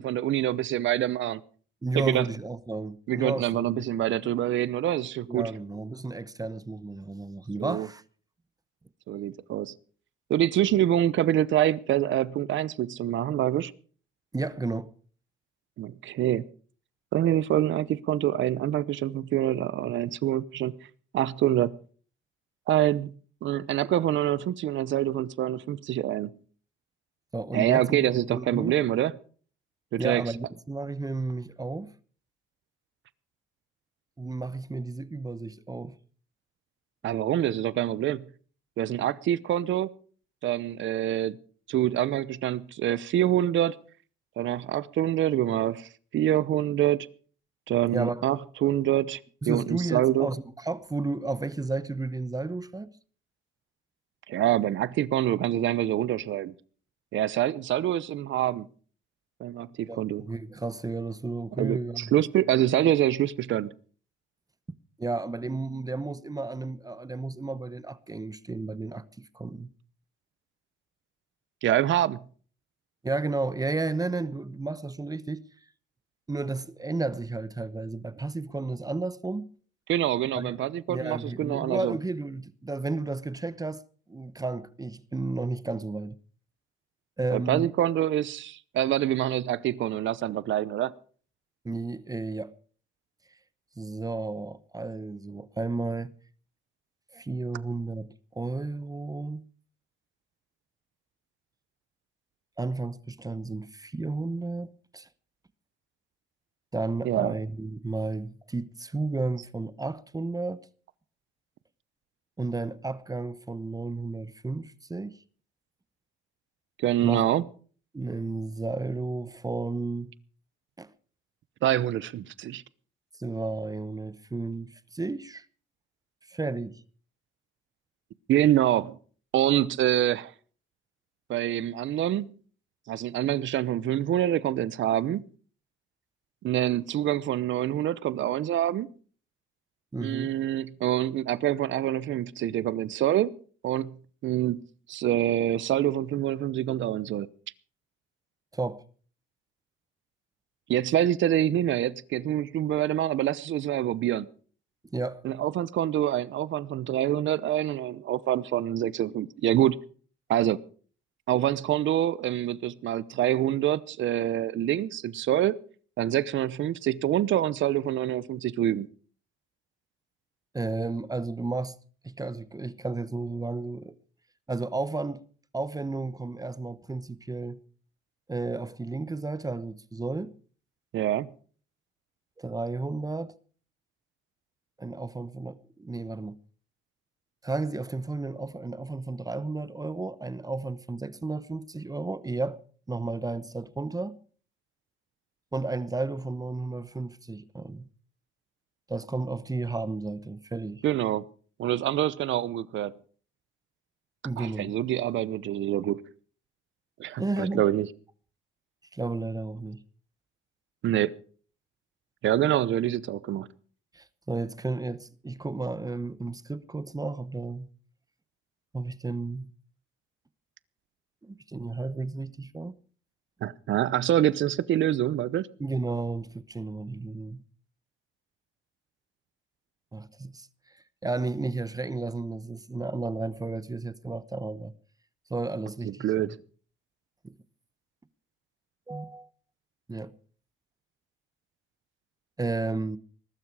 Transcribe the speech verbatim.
von der Uni noch 'n bisschen weitermachen. Ich Ja, würde ich auch sagen. wir Ja, könnten ist einfach noch 'n bisschen weiter drüber reden, oder? Das ist doch Ja, gut. genau. 'N bisschen Externes muss man ja auch mal machen, wa? So. So sieht's aus. So, die Zwischenübung Kapitel drei, Vers äh, Punkt eins willst du machen, Barbisch? Ja, genau. Okay. Wollen wir wie folgt: Aktivkonto, einen Anfangsbestand von vierhundert oder einen Zugangsbestand achthundert. Ein hm, ein Abgabe von neunhundertfünfzig und ein Saldo von zweihundertfünfzig ein. So, und Ja, ja, jetzt okay, das ist doch kein Problem, oder? Du Ja, aber trägst jetzt mache ich mir nämlich auf mache ich mir diese Übersicht auf. Ah, warum? Das ist doch kein Problem. Du hast 'n Aktivkonto, dann, äh, zu Anfangsbestand, äh, vierhundert, danach achthundert, guck mal, vierhundert, dann Ja, aber achthundert, hier wüsstest unten du jetzt Saldo. aus'm Kopf, wo du auf welche Seite du den Saldo schreibst? Ja, beim Aktivkonto, du kannst es einfach so runterschreiben. Ja, Sal Saldo ist im Haben beim Ja, Aktivkonto. okay, krass, Digga, das wird okay, Also, Digga. Schlussbe also, Saldo ist ja Schlussbestand. Ja, aber dem der muss immer an 'nem äh, der muss immer bei den Abgängen stehen, bei den Aktivkonten. Ja, im Haben. Ja, genau. Ja, ja, nein, nein, du du machst das schon richtig. Nur das ändert sich halt teilweise. Bei Passivkonten ist andersrum. Genau, genau, beim Passivkonto Ja, machst du's genau ja, andersrum. okay, du da wenn du das gecheckt hast, krank. Ich bin noch nicht ganz so weit. Bei Ähm Passivkonto ist äh, warte, wir machen das Aktivkonto und lass dann vergleichen, oder? J äh, ja. So, also einmal vierhundert Euro. Anfangsbestand sind vierhundert. Dann Ja. einmal die Zugang von achthundert und ein Abgang von neunhundertfünfzig. Genau. Macht 'nen Saldo von dreihundertfünfzig. zweihundertfünfzig. Fertig. Genau. Und, äh, beim anderen hast du 'n Anfangsbestand von fünfhundert, der kommt ins Haben. 'Nen Zugang von neunhundert kommt auch ins Haben. Mhm. Hm, und 'n Abgang von achthundertfünfzig, der kommt ins Soll. Und 'n S äh, Saldo von fünfhundertfünfzig kommt auch ins Soll. Top. Jetzt weiß ich tatsächlich nicht mehr. Jetzt jetzt musst du weitermachen, aber lass es uns mal probieren. Ja. 'N Aufwandskonto, einen Aufwand von dreihundert ein und einen Aufwand von sechsundfünfzig. Ja gut, also Aufwandskonto, ähm, wird erst mal dreihundert, äh, links im Soll, dann sechshundertfünfzig drunter und Saldo von neunhundertfünfzig drüben. Ähm, also du machst ich kann also ich kann's jetzt nur so sagen, so also Aufwand Aufwendungen kommen erst mal prinzipiell, äh, auf die linke Seite, also zu Soll. Ja. dreihundert. Ein Aufwand von ne, warte mal. Tragen Sie auf dem folgenden Aufwand einen Aufwand von dreihundert Euro, einen Aufwand von sechshundertfünfzig Euro. Ja, noch mal deins da drunter. Und ein Saldo von neunhundertfünfzig ein. Das kommt auf die Haben-Seite. Fertig. Genau. Und das andere ist genau umgekehrt. Ach, wenn Genau. so die Arbeit wird, das ist ja gut. Das glaube ich nicht. Ich glaube leider auch nicht. Ne. Ja, genau, so hätte ich's jetzt auch gemacht. So, jetzt können jetzt ich gucke mal, ähm, im Skript kurz nach, ob da ob ich denn ob ich denn hier halbwegs richtig war. Aha. Ach so, gibt's im Skript die Lösung, wirklich? Genau, im Skript stehen immer die Lösungen. Ach, das ist ja, nicht nicht erschrecken lassen, das ist in 'ner anderen Reihenfolge, als wir es jetzt gemacht haben, aber soll alles Wie richtig blöd. sein. Ja. Ähm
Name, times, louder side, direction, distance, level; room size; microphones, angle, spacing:
voice 1, 0.0-1.4 1.9-2.3 3.1-5.5 7.6-7.9 9.1-9.8 10.3-13.7 15.8-16.4 17.1-20.7 21.1-21.8 22.7-23.1 23.4-26.3 27.5-29.1 29.9-30.2 37.0-38.2 38.8-39.9 40.4-41.4 41.7-43.8 44.4-47.1 47.7-49.2 49.5-50.3 54.3-56.5 57.1-58.7 59.4-60.2 61.6-63.8 71.6-72.2 79.9-82.0 87.3-90.9 107.0-107.3 116.8-117.4 121.6-122.6 128.3-129.0 129.3-130.3 131.3-132.4 132.9-135.3 136.4-138.9 140.0-143.4 143.6-143.9 144.2-144.6 144.9-147.3 150.7-154.3 155.2-159.8 160.3-160.6 161.3-165.6 166.0-168.9 180.9-181.3 200.8-201.2 201.6-203.0 204.4-206.0 207.0-207.9 210.8-211.2 212.2-213.5 223.4-225.5 235.9-236.4, right 12 dB, 70° right, 0.8 m, -26 dB
voice 2, 1.8-4.1 5.2-8.0 14.3-14.9 27.3-28.7 30.0-31.9 34.2-36.0 47.9-48.3 49.4-52.9 59.9-62.1 65.0-69.7 73.0-75.4 76.3-79.5 80.3-80.6 80.9-83.8 84.1-86.2 87.2-87.7 91.6-92.5 93.8-96.1 97.1-99.4 102.6-105.1 106.7-110.6 112.4-115.2 117.0-117.2 117.9-120.1 120.8-120.9 123.2-125.5 126.3-126.8 139.9-140.4 148.5-148.8 154.8-155.2 170.5-171.8 172.0-173.9 174.5-175.2 175.5-177.6 178.3-180.3 182.4-183.3 184.8-186.4 187.4-192.6 192.9-194.2 195.5-197.9 198.9-200.8 204.2-204.7 207.2-207.6 208.9-209.8 213.9-217.7 218.7-219.5 221.2-222.7 225.6-227.4 229.9-234.7 235.3-236.3 237.2-237.3 238.9-239.3 239.9-240.1 242.4-243.0, right 3 dB, 20° right, 1.0 m, -33 dB
20.5 x 12.5 x 4.9 m
cardioid pair, 90°, 20 cm